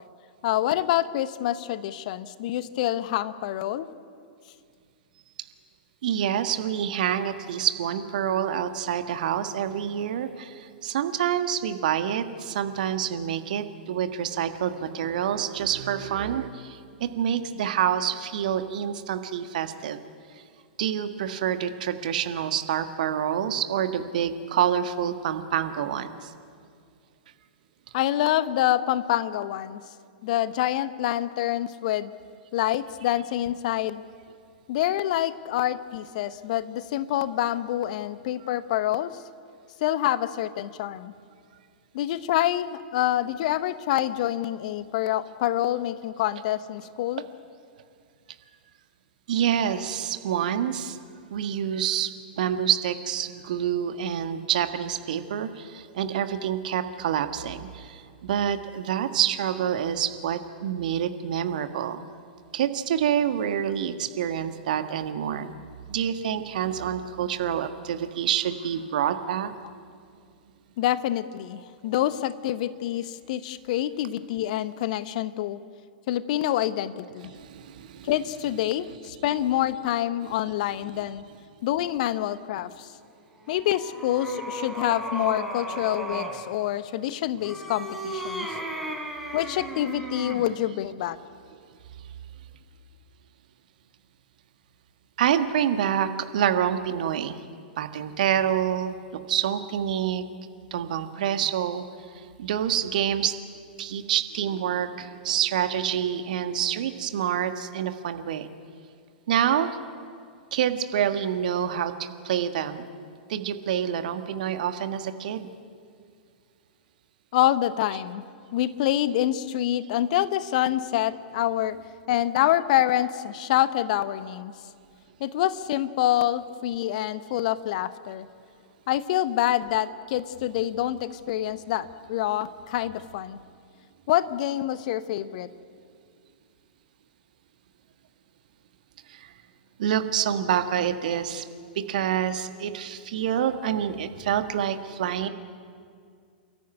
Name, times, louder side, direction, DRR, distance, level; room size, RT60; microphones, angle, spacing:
voice 1, 0.4-3.9 27.9-29.8 30.2-32.1 32.5-34.0 34.7-39.2 39.8-41.1 41.9-47.2 70.8-75.6 76.1-77.3 78.0-81.2 81.6-82.9 83.5-88.6 89.3-91.2 117.3-118.2 118.5-121.8 122.1-124.5 125.2-128.3 128.9-133.4 134.1-135.5, left 13 dB, 45° left, 13 dB, 1.0 m, -26 dB
voice 2, 6.0-20.0 20.8-26.3 49.3-51.0 51.3-52.1 52.4-62.1 62.5-65.6 65.9-69.5 77.3-78.1 95.2-97.4 97.8-99.0 99.3-100.2 100.7-101.8 102.4-103.3 103.8-108.5 109.3-109.8 110.5-112.9 113.3-115.5 139.1-139.3 139.8-141.4 141.7-145.3, right 9 dB, 55° right, 8 dB, 1.6 m, -27 dB
sound 1, 83.4-86.4 87.3-90.5, right 1 dB, ahead, 4.6 m, -35 dB
29.0 x 14.0 x 9.6 m, 2.2 s
figure-of-eight pair, 105°, 5 cm